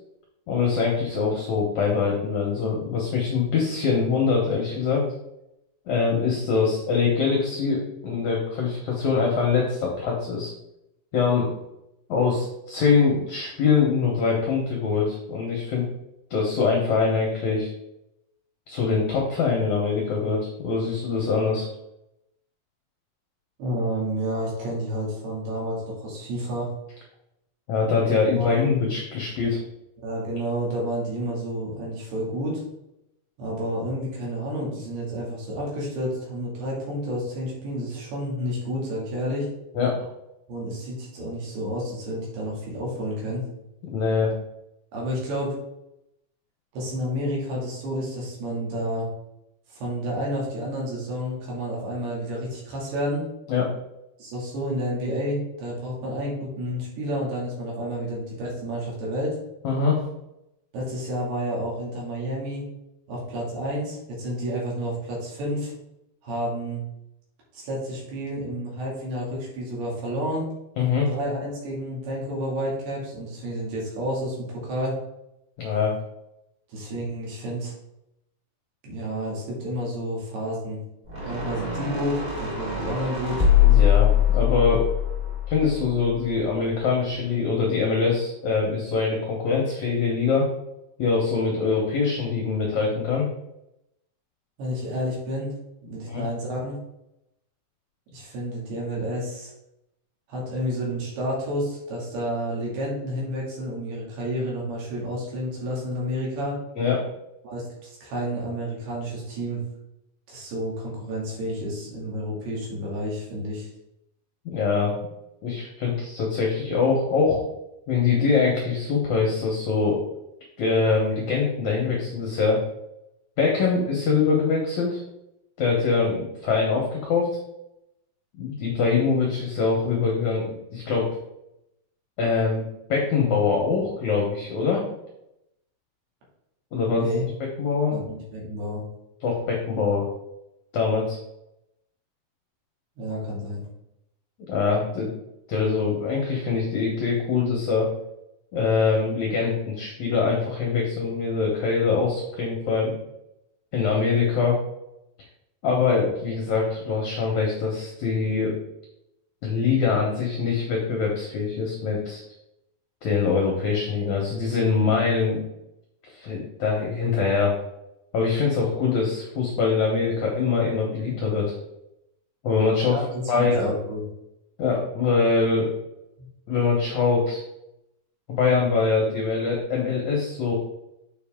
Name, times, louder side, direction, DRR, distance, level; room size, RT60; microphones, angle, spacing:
voice 1, 0.5-5.0 5.9-10.5 11.1-11.5 12.1-15.9 16.3-17.7 18.7-21.7 27.7-29.6 39.8-40.1 43.9-44.3 53.5-53.7 59.6-60.0 70.8-71.1 75.6-75.9 83.5-84.9 85.5-90.5 91.0-93.3 96.0-96.2 106.8-107.1 114.5-114.9 115.4-117.4 117.9-120.0 120.6-122.6 123.4-125.0 125.6-127.3 128.4-131.1 132.2-132.6 132.9-134.8 136.7-137.1 137.6-138.0 139.2-140.1 140.7-141.2 144.5-145.1 145.5-147.9 148.5-152.9 153.7-154.6 155.6-158.5 159.4-162.2 163.0-165.4 166.0-167.6 168.1-171.6 172.4-173.0 173.3-173.7 174.6-175.7 176.5-177.4 178.4-180.6, left 5 dB, 75° left, -1 dB, 1.7 m, -23 dB
voice 2, 23.6-26.7 28.4-28.7 30.0-32.6 33.4-39.5 40.5-43.5 44.9-45.6 46.7-49.1 49.7-53.3 54.2-59.4 60.7-62.6 63.1-65.7 66.2-66.8 67.5-70.5 71.1-75.0 76.7-77.7 78.8-80.8 81.3-83.5 94.6-95.5 95.8-96.8 98.1-99.5 100.3-106.6 107.4-109.6 110.3-113.7 136.8-137.2 137.9-138.8 143.0-143.6 172.9-174.0 176.2-176.3, equal, 70° right, -4 dB, 4.3 m, -30 dB
sound 1, 81.1-86.3, left 9 dB, 15° right, 1.5 m, -22 dB
8.3 x 5.0 x 3.6 m, 0.85 s
omnidirectional pair, 4.8 m